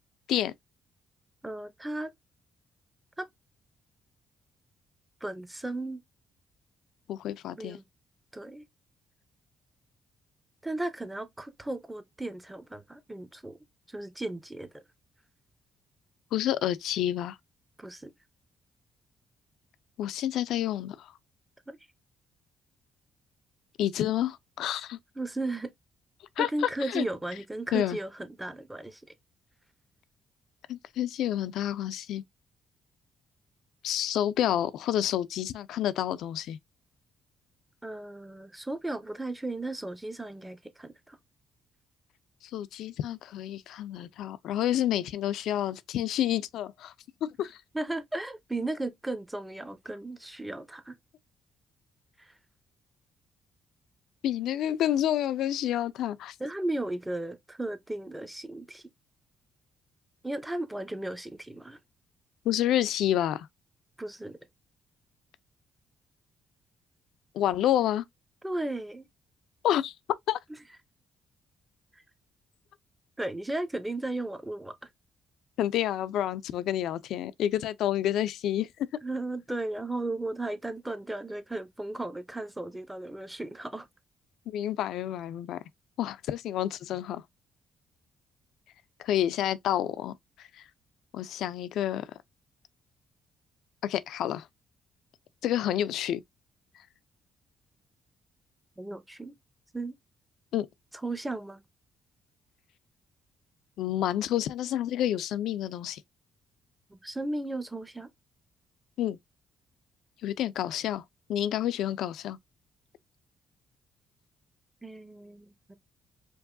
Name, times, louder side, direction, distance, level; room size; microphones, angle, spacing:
voice 1, 1.4-2.1 3.2-3.3 5.2-6.0 7.6-7.8 8.3-8.6 10.6-13.6 13.9-14.8 17.8-18.1 21.7-21.8 25.2-25.7 26.4-29.0 37.8-41.2 47.7-51.0 56.4-58.8 60.2-61.8 64.0-64.4 68.4-69.1 73.2-74.7 79.0-83.9 98.8-99.3 99.7-99.9 101.0-101.6 106.9-108.1 114.8-115.7, right 2 dB, 10° right, 0.7 m, -35 dB
voice 2, 7.1-7.8 16.3-17.4 20.0-21.1 23.8-25.0 26.4-26.5 26.9-27.0 27.7-28.0 30.7-32.2 33.8-36.6 42.5-46.9 47.2-47.6 54.2-56.3 62.5-63.5 67.3-68.0 69.6-69.9 70.3-70.4 75.6-78.7 84.5-85.6 86.0-87.2 89.0-90.5 91.1-92.1 93.8-94.5 95.4-96.2 100.5-100.7 103.8-106.0 109.0-109.2 110.2-111.0 111.3-112.4, left 11 dB, 80° left, 0.4 m, -29 dB
4.6 x 2.6 x 2.6 m
cardioid pair, 90°, 0 cm